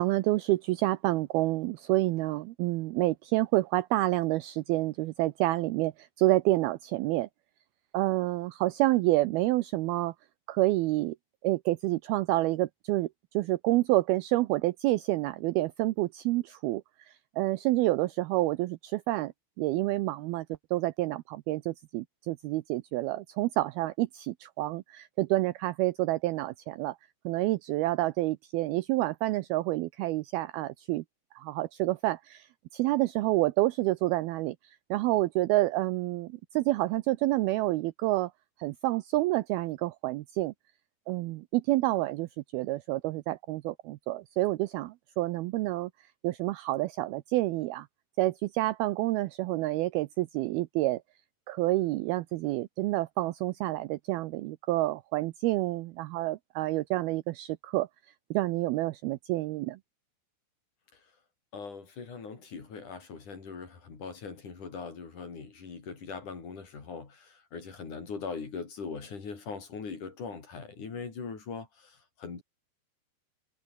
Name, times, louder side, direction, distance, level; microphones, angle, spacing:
voice 1, 0.0-7.3 7.9-10.1 10.5-11.2 11.4-16.8 17.4-19.3 19.6-20.5 20.7-27.0 27.3-31.0 31.4-32.5 32.7-34.6 34.9-38.3 38.6-40.5 41.1-45.9 46.2-47.9 48.2-51.0 51.5-57.9 58.3-59.8, right 18 dB, 85° right, 2.2 m, -28 dB
voice 2, 61.5-72.4, left 5 dB, 45° left, 5.6 m, -41 dB
omnidirectional pair, 5.1 m